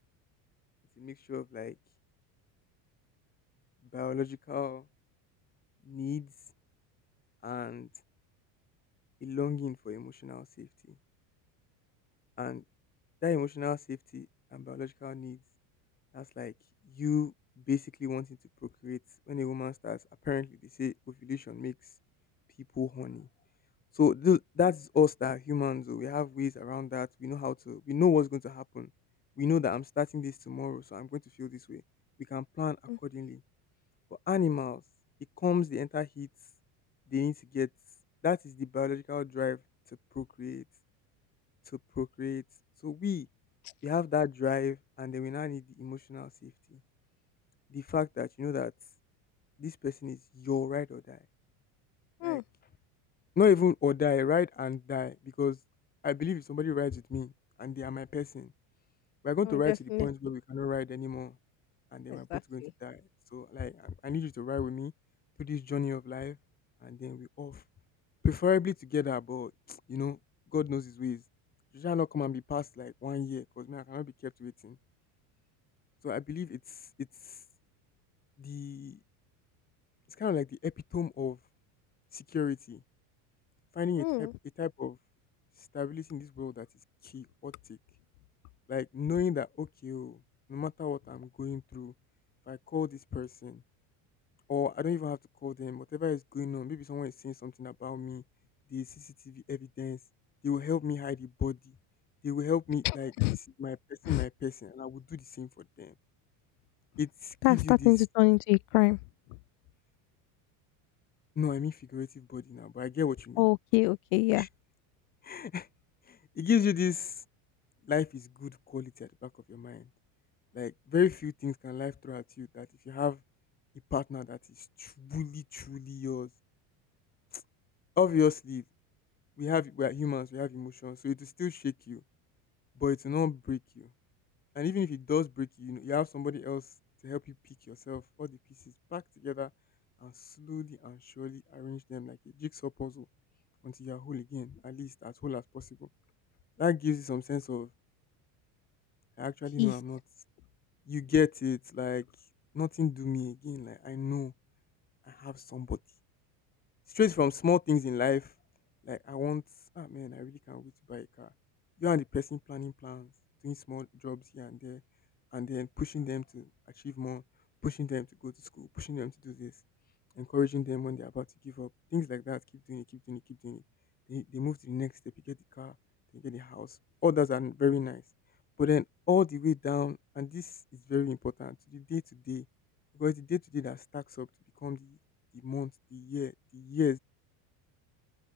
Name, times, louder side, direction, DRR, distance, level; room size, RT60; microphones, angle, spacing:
voice 1, 1.0-1.7 3.9-4.8 5.9-6.3 7.4-7.9 9.2-10.7 12.4-12.6 13.2-14.3 14.5-15.4 16.1-16.5 16.9-17.3 17.7-18.3 18.8-19.0 19.3-20.0 20.2-20.5 20.8-20.9 21.2-21.7 22.8-23.3 23.9-28.9 29.4-31.8 32.3-32.8 33.0-33.4 34.3-34.8 35.4-36.3 37.1-37.7 38.2-39.6 40.1-40.6 42.0-42.4 42.8-43.3 43.8-46.5 47.7-48.7 49.6-51.2 52.2-52.4 53.4-55.6 56.0-57.3 57.6-58.5 59.2-61.3 61.9-63.0 63.3-64.9 65.4-66.4 66.8-67.6 68.2-70.2 70.5-71.2 71.7-74.7 76.0-76.9 77.2-77.4 78.4-79.0 80.2-81.4 82.1-82.8 83.7-84.3 84.6-85.0 85.6-86.7 87.0-87.8 88.7-90.2 90.5-91.9 92.5-93.6 94.5-98.2 98.7-100.0 100.4-101.6 102.2-103.1 103.6-103.8 104.1-105.5 105.8-105.9 107.0-107.9 111.4-113.4 114.4-114.5 115.2-115.7 116.1-117.2 117.9-119.8 120.5-123.2 123.9-126.3 127.3-127.4 128.0-128.6 129.4-132.0 132.8-133.9 134.5-136.7 137.0-137.2 137.7-138.4 138.9-139.5 140.0-143.0 143.6-145.7 146.6-147.7 149.2-150.0 150.9-152.3 152.5-154.3 155.1-155.8 156.9-158.3 158.9-159.4 159.8-161.3 161.8-163.1 163.4-164.8 165.3-166.4 166.7-167.2 167.6-169.5 170.2-172.4 172.7-173.6 174.1-174.9 175.3-175.7 176.2-178.0 178.6-180.6 180.9-182.4 183.0-184.3 184.6-184.9 185.4-187.0, left 7 dB, 20° left, 3.1 m, -32 dB
voice 2, 59.5-60.1 62.1-62.7 84.0-84.3 102.8-103.4 104.0-104.3 107.4-109.0 113.4-114.5 149.6-149.8, left 37 dB, 65° left, 1.6 m, -26 dB
open air
cardioid pair, 160°, 43 cm